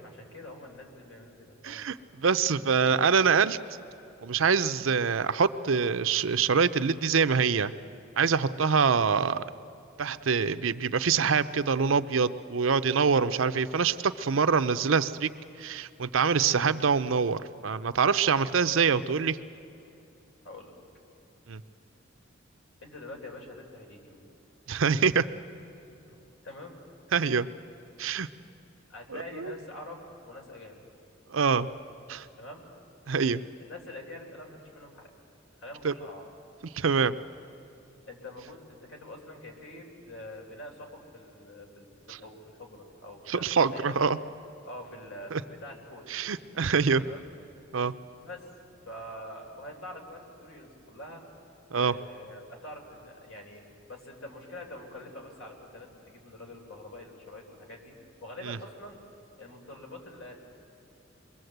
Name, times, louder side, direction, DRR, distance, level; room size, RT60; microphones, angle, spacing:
voice 1, 0.0-1.8 16.5-16.7 20.4-20.7 22.8-24.2 26.1-26.7 28.9-30.9 32.4-32.7 33.6-35.1 35.6-36.2 38.1-44.1 44.6-46.1 47.0-47.3 48.2-48.5 48.9-51.2 51.7-53.6 53.9-57.9 58.2-59.0 59.4-60.4, left 1 dB, 90° left, 1 dB, 4.2 m, -45 dB
voice 2, 1.6-3.6 4.2-7.7 8.2-9.4 10.0-15.3 15.6-19.4 21.5-21.6 24.7-25.2 27.1-27.5 28.0-28.3 29.4-29.5 31.3-31.7 32.1-32.3 33.1-33.4 35.8-35.9 36.7-37.1 42.1-42.2 43.3-44.2 45.3-45.4 46.1-47.0 47.7-47.9 51.7-51.9 58.5-58.6, right 5 dB, 85° right, 11 dB, 0.6 m, -25 dB
27.0 x 22.5 x 8.0 m, 2.8 s
head